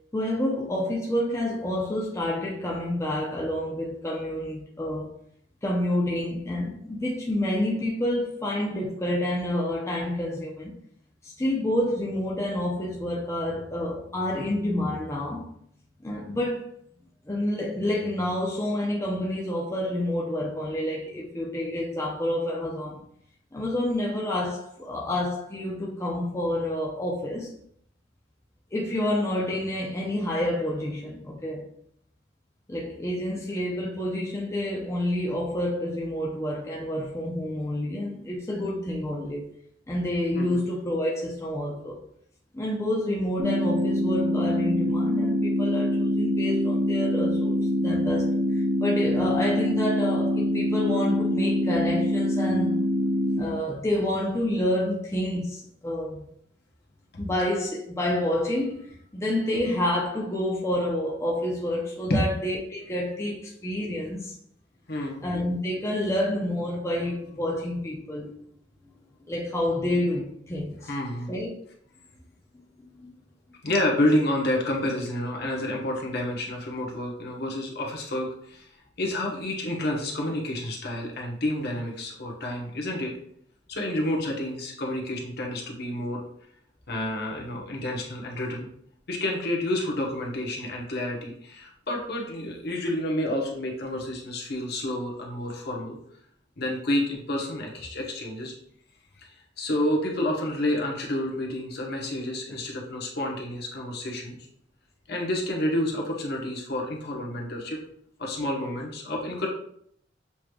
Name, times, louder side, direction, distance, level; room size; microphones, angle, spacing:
voice 1, 0.1-5.1 5.6-10.7 11.2-15.5 16.0-16.6 17.3-23.0 23.5-27.5 28.7-31.7 32.7-39.5 39.9-42.0 42.5-52.8 53.4-56.3 57.2-64.4 65.2-68.3 69.3-70.9 71.3-71.5 72.8-73.1, left 1 dB, 15° left, 0.6 m, -28 dB
sound 1, 43.4-53.4, left 1 dB, 40° right, 1.2 m, -25 dB
voice 2, 64.9-65.2 70.9-71.3 73.6-78.7 79.0-83.1 83.7-86.2 86.9-88.7 89.1-96.0 96.6-98.5 99.2-104.4 105.1-107.8 108.2-109.5, left 1 dB, 60° left, 1.1 m, -29 dB
7.0 x 3.1 x 2.3 m
head